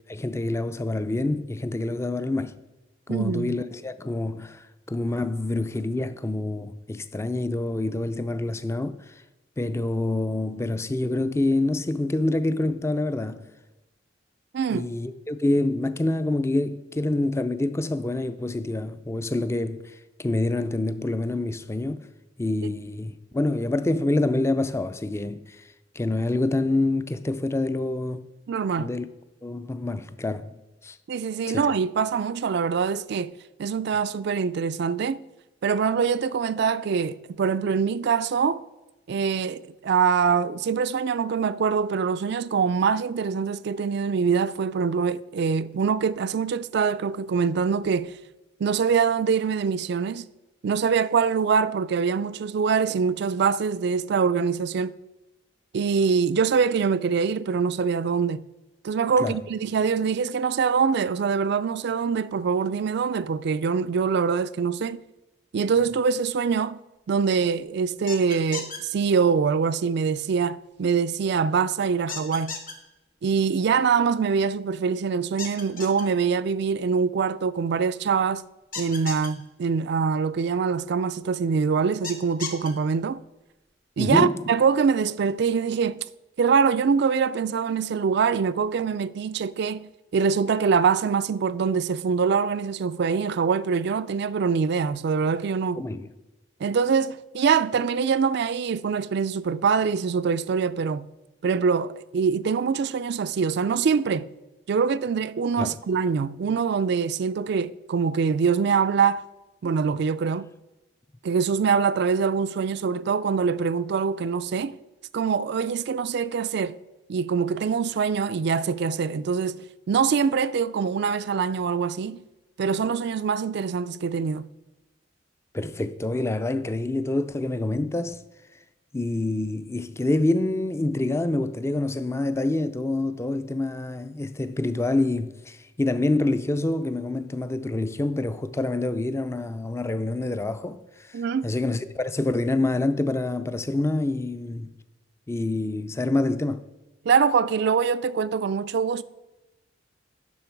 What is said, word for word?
hay gente que la usa para el bien y hay gente que la usa para el mal. Como tú bien lo Mm, decías, como, como más brujerías, como extrañas y todo, y todo el tema relacionado. Pero, pero sí, yo creo que no sé con qué tendrá que ir conectado, la verdad. mm, Y creo que más que nada como que quieren transmitir cosas buenas y positivas, o eso es lo que, que me dieron a entender por lo menos en mis sueños. Y bueno, y aparte de mi familia también le ha pasado, así que, que no es algo tan que esté fuera de lo, normal. de lo normal, claro. Sí, sí, sí, Sí, no, y pasa mucho, la verdad es que es un tema súper interesante, pero por ejemplo yo te comentaba que, por ejemplo, en mi caso, eh, ah, siempre sueño, nunca me acuerdo, pero los sueños como más interesantes que he tenido en mi vida fue, por ejemplo, eh, uno que hace mucho te estaba creo que comentando que no sabía dónde irme de misiones, no sabía cuál lugar porque había muchos lugares y muchas bases de esta organización. Y yo sabía que yo me quería ir, pero no sabía dónde. Entonces me acuerdo que yo claro, le dije a Dios, le dije, es que no sé a dónde, o sea, de verdad no sé a dónde, por favor dime dónde, porque yo, yo la verdad es que no sé. Y entonces tuve ese sueño donde este C E O o o algo así me decía, me decía, vas a ir a Hawái. Y, y ya nada más me veía súper feliz en el sueño y luego me veía vivir en un cuarto con varias chavas en, ah, en ah, lo que llaman las camas estas individuales, así como tipo campamento. Y ya, ujú, me acuerdo que me desperté y yo dije, qué raro, yo nunca hubiera pensado en ese lugar y me acuerdo que me metí, chequé y resulta que la base más importante donde se fundó la organización fue ahí en Hawái, pero yo no tenía pero ni idea, o sea, de verdad que yo oh no. my God. Entonces, y ya terminé yéndome ahí y fue una experiencia súper padre y esa es otra historia, pero, por ejemplo, y, y tengo muchos sueños así, o sea, no siempre. Yo creo que tendré uno así Claro, al año, uno donde siento que como que Dios me habla, bueno, es lo que yo creo que Jesús me habla a través de algún sueño, sobre todo cuando le pregunto algo que no sé. Es como, oye, es que no sé qué hacer. Y como que tengo un sueño y ya sé qué hacer. Entonces, no siempre, tengo como una vez al año o algo así, pero son los sueños más interesantes que he tenido. perfecto. Y la verdad, increíble todo esto que me comentas. Y, y quedé bien intrigado y me gustaría conocer más detalle de todo, todo el tema este espiritual y, y también religioso, que me comentes más de tu religión, pero justo ahora me tengo que ir a una, a una reunión de trabajo. Ujú. Así que no sé si te parece coordinar más adelante para, para hacer una y, y saber más del tema. Claro, Joaquín, luego yo te cuento con mucho gusto.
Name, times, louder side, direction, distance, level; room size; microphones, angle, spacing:
voice 1, 0.1-2.5 3.1-9.1 9.6-13.5 14.7-19.9 20.2-22.0 22.4-25.7 26.0-28.2 28.8-29.1 29.4-30.5 30.8-31.0 31.5-31.6 59.2-59.4 84.0-84.4 95.7-96.1 105.6-105.8 125.5-128.2 128.9-144.7 145.3-146.6, left 2 dB, 15° left, 0.4 m, -26 dB
voice 2, 3.1-3.6 14.5-14.9 22.6-22.7 28.5-28.9 31.1-33.3 33.6-35.2 35.6-38.6 39.1-48.2 48.6-50.3 50.6-54.9 55.7-58.5 58.8-65.0 65.5-66.8 67.1-72.6 73.2-78.5 78.8-83.2 84.0-86.0 86.4-95.8 96.6-101.1 101.4-104.3 104.7-109.2 109.6-110.5 111.2-114.8 115.1-116.8 117.1-122.2 122.6-124.4 141.1-141.5 147.1-149.0, right 6 dB, 60° right, 0.4 m, -24 dB
sound 1, 68.1-68.8 72.1-72.7 75.4-76.0 78.7-79.3 82.0-82.7, left 5 dB, 45° left, 1.5 m, -34 dB
10.5 x 6.1 x 4.6 m
head